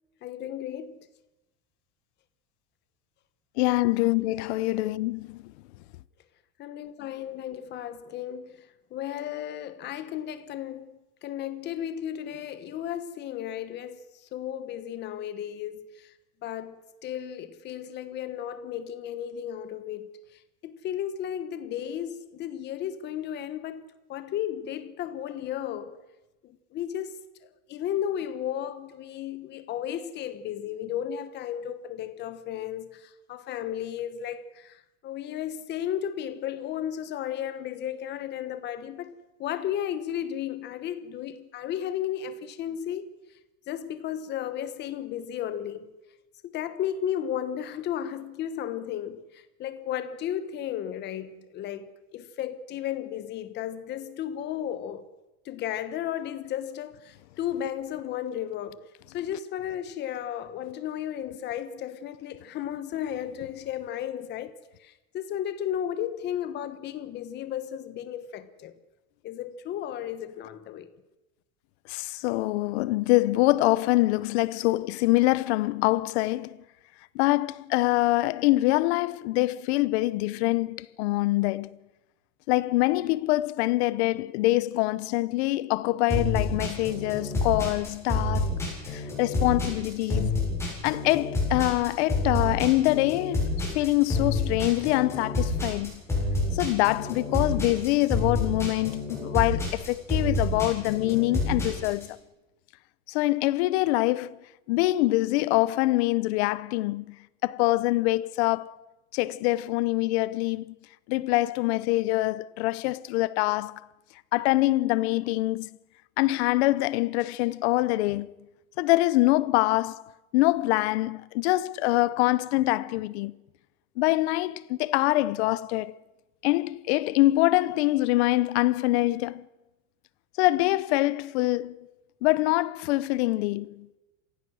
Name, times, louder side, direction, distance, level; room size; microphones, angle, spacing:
voice 1, 0.2-1.1 6.6-8.6 8.9-10.9 11.2-14.0 14.3-16.1 16.4-20.1 20.6-26.0 26.4-27.1 27.7-39.1 39.4-43.1 43.7-45.9 46.5-51.9 52.1-55.0 55.4-58.8 59.1-64.5 64.8-68.7 69.2-70.9, left 10 dB, 25° left, 1.2 m, -34 dB
voice 2, 3.6-5.5 71.9-76.6 77.1-81.8 82.5-88.5 88.9-95.9 96.6-102.2 103.1-104.4 104.7-107.2 107.4-108.7 109.1-110.7 111.1-113.8 114.3-115.7 116.2-118.3 118.8-120.0 120.3-123.3 124.0-126.0 126.4-129.5 130.4-131.9 132.2-133.9, left 19 dB, 55° left, 0.8 m, -25 dB
sound 1, 86.1-102.0, left 2 dB, 5° left, 7.7 m, -28 dB
28.0 x 16.0 x 6.3 m
supercardioid pair, 180°, 40 cm